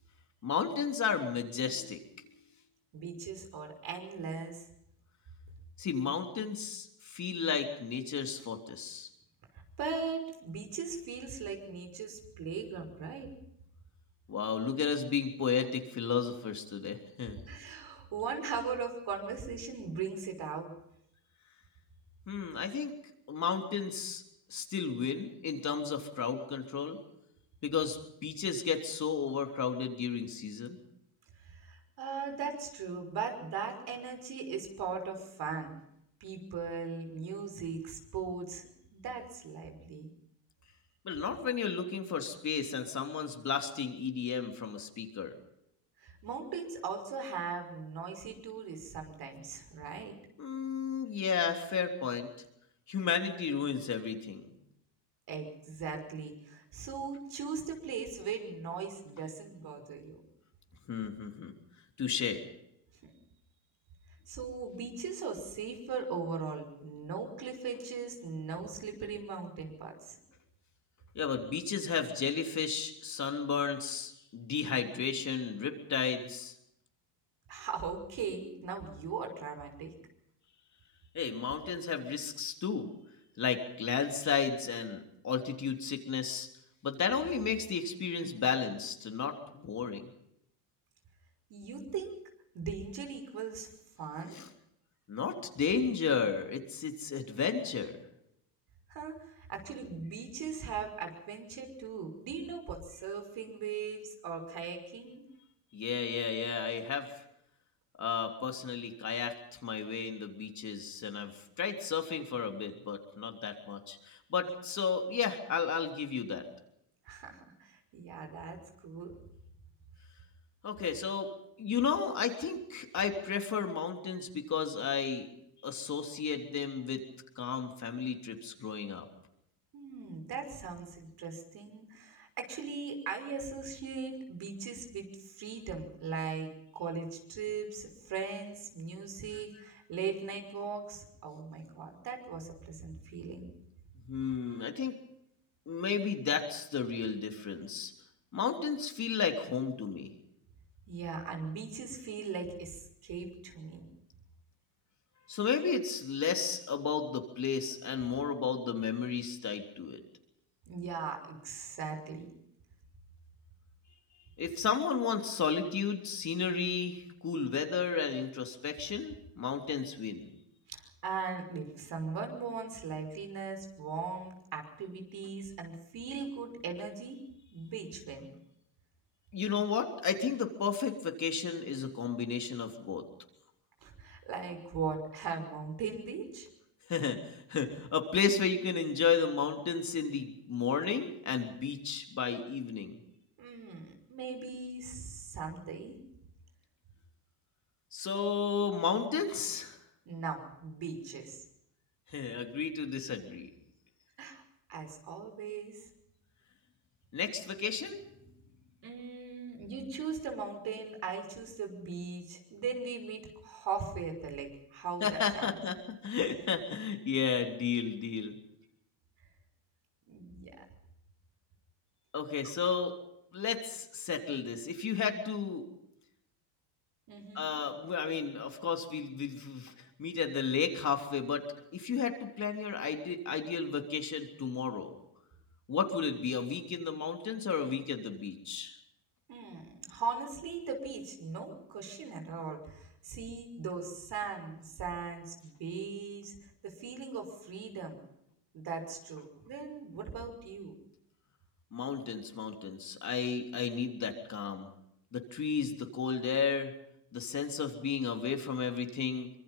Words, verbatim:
Mountains are majestic. Beaches are endless. See, mountains feel like nature's fortress. But beaches feels like nature's playground, right? Wow, look at us being poetic philosophers today. One hour of conversation brings it out. Hmm, I think mountains still win in terms of crowd control because beaches get so overcrowded during season. Uh, that's true, but that energy is part of fun. People, music, sports, that's lively. Well, not when you're looking for space and someone's blasting E D M from a speaker. Mountains also have noisy tourists sometimes, right? Hmm, yeah, fair point. Humanity ruins everything. Exactly. So choose the place where noise doesn't bother you. Hmm, hmm, hmm. Touche. So beaches are safer overall. No cliff edges, no slippery mountain paths. Yeah, but beaches have jellyfish, sunburns, dehydration, riptides. Okay, now you are dramatic. Hey, mountains have risks too, like landslides and altitude sickness, but that only makes the experience balanced, not boring. You think danger equals fun? Not danger, it's it's adventure. Huh? Actually, beaches have adventure too. Do you know about surfing waves or kayaking? Yeah, yeah, yeah. I have uh, personally kayaked my way in the beaches, and I've tried surfing for a bit, but not that much. But so yeah, I'll I'll give you that. Yeah, that's cool. Okay, so you know, I think I prefer mountains because I associate them with calm family trips growing up. Hmm, that sounds interesting. Actually, I associate beaches with freedom, like college trips, friends, music, late night walks. Oh my god, that was a pleasant feeling. Hmm, I think maybe that's the real difference. Mountains feel like home to me. Yeah, and beaches feel like escape to me. So maybe it's less about the place and more about the memories tied to it. Yeah, exactly. If someone wants solitude, scenery, cool weather, and introspection, mountains win. And if someone wants liveliness, warmth, activities, and feel good energy, beach win. You know what? I think the perfect vacation is a combination of both. Like what? A mountain beach? A place where you can enjoy the mountains in the morning and beach by evening. Hmm, maybe someday. So, mountains? No, beaches. Agree to disagree. As always. Next vacation? Mm, you choose the mountain, I choose the beach, then we meet halfway at the lake. How that sounds? Yeah, deal, deal. Yeah. Okay, so let's settle this. If you had to, Mm-hmm. uh, well, I mean, of course, we'll, we'll meet at the lake halfway, but if you had to plan your ide- ideal vacation tomorrow, what would it be? A week in the mountains or a week at the beach? Hmm. Honestly, the beach, no question at all. See those sand, sands, waves, the feeling of freedom. That's true. Then what about you? Mountains, mountains. I, I need that calm. The trees, the cold air, the sense of being away from everything.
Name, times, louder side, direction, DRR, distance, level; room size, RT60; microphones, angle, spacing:
voice 1, 0.4-2.0 5.8-9.1 14.3-17.4 22.3-22.9 23.3-24.2 24.5-27.0 27.6-30.8 41.1-45.3 50.4-52.3 52.9-54.6 60.9-61.5 62.0-62.5 71.2-76.5 81.1-82.9 83.4-86.5 86.8-90.0 94.3-94.5 95.1-97.9 105.7-107.2 108.0-116.4 120.6-121.3 121.6-125.3 125.6-127.0 127.4-129.0 144.1-144.9 145.7-147.9 148.3-150.1 155.3-160.0 164.4-170.3 179.3-183.0 186.9-193.0 197.9-199.8 202.1-203.5 207.1-208.0 215.0-218.4 222.1-222.9 223.3-225.7 227.4-229.7 230.0-231.4 231.7-235.0 235.7-238.7 251.7-254.7 255.1-256.7 257.1-259.3, left 6 dB, 40° left, 5 dB, 3.5 m, -33 dB
voice 2, 2.9-4.6 9.8-13.3 17.5-20.7 31.4-35.8 36.2-40.1 46.0-50.1 55.3-60.2 63.0-63.1 64.3-70.2 77.5-79.9 91.5-92.2 92.5-93.7 94.0-94.4 98.9-105.2 117.1-119.1 129.7-143.5 144.5-144.6 150.9-153.9 160.7-162.3 170.7-177.2 177.5-178.3 183.8-186.5 193.4-196.0 200.1-201.4 204.2-204.4 204.7-205.9 208.8-215.6 220.1-220.5 227.1-227.5 239.3-246.4 246.6-248.0 248.5-250.7, right 5 dB, 55° right, 6 dB, 5.8 m, -39 dB
25.5 x 22.0 x 5.6 m, 0.75 s
supercardioid pair, 105°, 45 cm